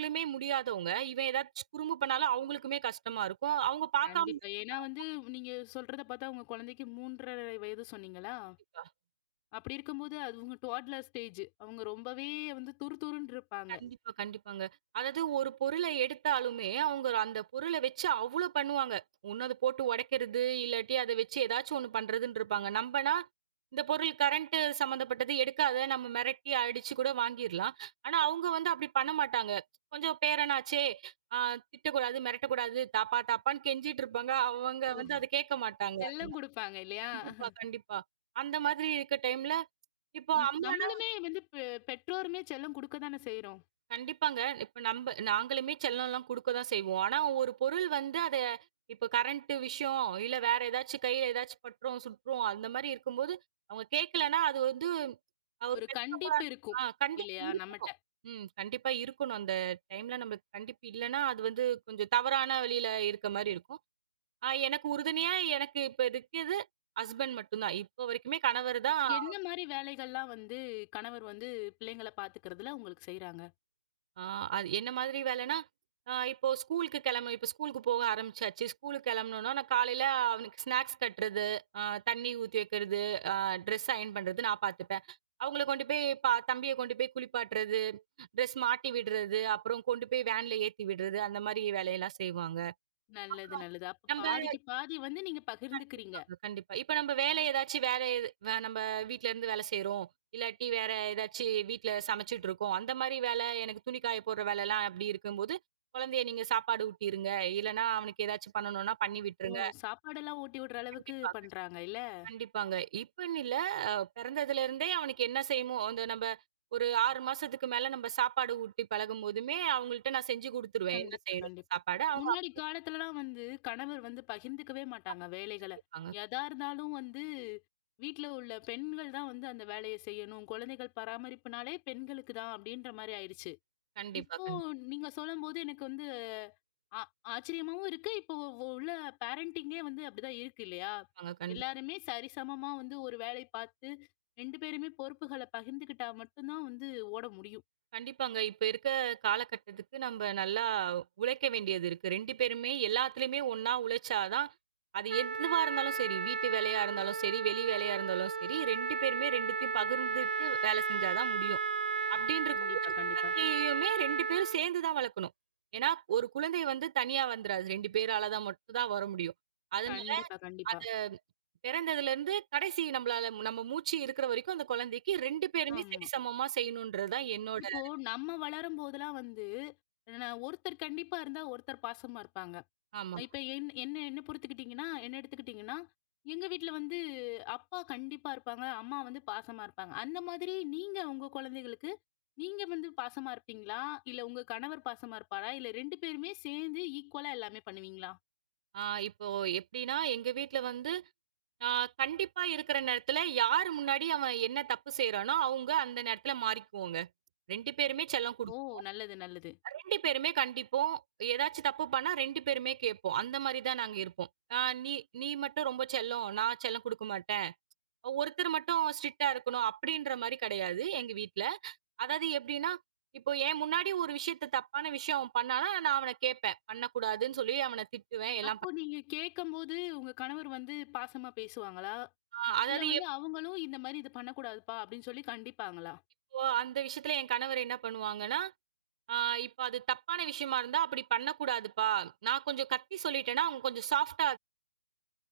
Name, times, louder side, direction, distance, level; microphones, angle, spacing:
voice 1, 0.0-4.4 8.8-8.9 13.7-14.7 14.9-23.3 23.7-29.6 29.9-36.3 37.1-38.0 38.3-39.7 40.1-41.0 43.9-48.6 48.9-53.4 53.7-55.2 55.6-55.8 56.1-56.5 56.7-57.9 58.2-63.8 64.4-66.7 67.0-69.3 74.2-75.7 76.1-85.0 85.4-92.7 93.3-93.6 94.1-94.6 96.4-105.6 105.9-109.7 111.2-111.3 112.2-116.4 116.7-122.4 125.9-126.1 134.0-134.6 141.2-141.6 147.9-154.5 154.9-161.6 162.1-162.6 163.1-165.3 165.7-169.3 169.7-170.3 170.7-171.2 171.6-177.8 182.9-183.2 198.7-201.0 201.6-207.1 207.5-208.8 209.6-217.5 218.0-222.8 223.1-228.6 232.3-233.0 236.3-238.5 239.1-244.4, right 11 dB, 35° right, 4.4 m, -33 dB
voice 2, 4.0-8.6 9.5-13.8 34.9-35.2 36.0-37.5 40.3-43.6 55.7-56.8 57.2-58.0 69.1-73.5 93.1-96.3 109.5-112.3 120.9-121.6 122.1-125.8 126.1-127.6 128.0-133.6 134.1-136.6 136.9-141.1 141.5-144.1 144.4-147.6 162.5-163.3 169.9-170.9 175.7-176.1 177.6-179.8 180.1-182.6 183.2-185.9 186.2-192.0 192.4-198.2 208.5-209.6 228.4-232.1 232.7-236.0, left 40 dB or more, 20° left, 4.1 m, -40 dB
Trumpet, 155.1-164.6, right 5 dB, 55° right, 6.4 m, -34 dB
figure-of-eight pair, 145°, 6 cm